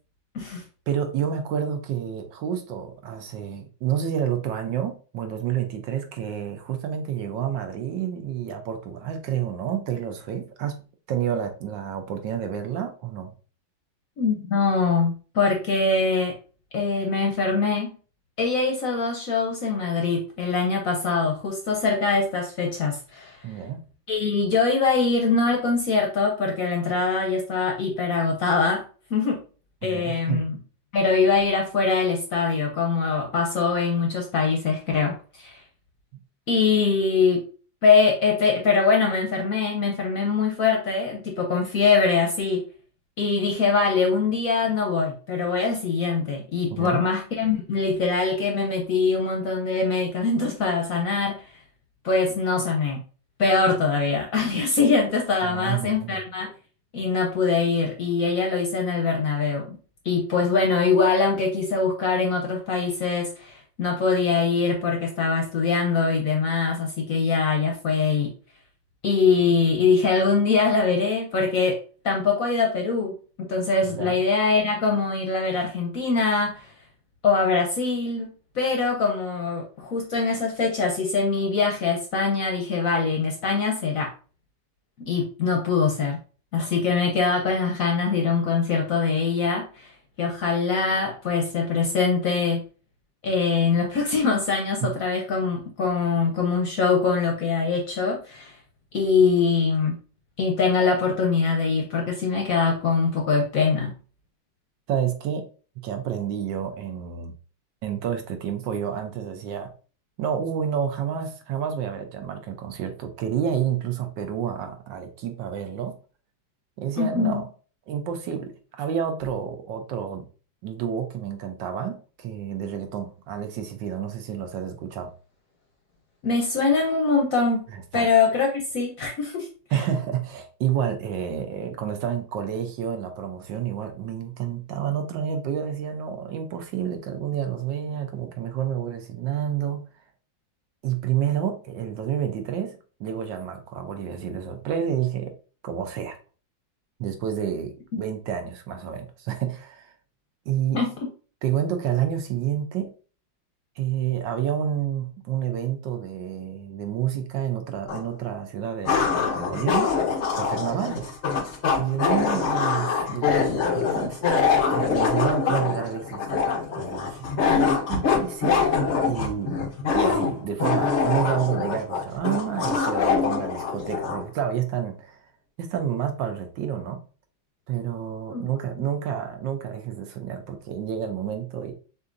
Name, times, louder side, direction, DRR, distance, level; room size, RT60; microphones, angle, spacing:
voice 1, 0.9-13.3 23.4-23.8 29.8-30.5 46.7-47.0 55.4-56.2 73.8-74.1 104.9-105.5 105.8-107.3 107.8-109.7 110.2-116.0 116.8-117.5 117.9-120.2 120.6-125.1 127.7-128.1 129.7-139.9 140.8-145.3 145.6-146.2 147.0-149.9 150.5-150.9 151.4-152.9 153.8-159.9 160.4-161.1 161.7-164.2 164.7-167.2 167.5-168.7 169.1-169.5 169.9-175.2 175.6-177.0 177.7-181.7, right 9 dB, 75° right, 6 dB, 1.3 m, -29 dB
voice 2, 14.2-16.3 16.7-18.0 18.4-23.4 24.1-28.8 29.1-29.4 29.8-30.6 30.9-35.6 36.5-37.4 37.8-42.6 43.2-51.4 52.0-53.0 53.4-56.5 56.9-59.8 60.0-68.3 69.0-71.8 72.0-76.7 77.2-84.1 85.1-86.2 86.5-89.9 90.2-92.6 93.2-98.6 98.9-99.9 100.4-103.9 117.0-117.4 126.2-127.6 127.9-129.5 150.7-150.9 178.3-178.4, left 4 dB, 60° left, 1 dB, 0.9 m, -23 dB
sound 1, 157.9-158.0 158.8-174.2, left 6 dB, 75° left, 0.6 m, -24 dB
6.6 x 2.6 x 2.5 m, 0.38 s
omnidirectional pair, 2.1 m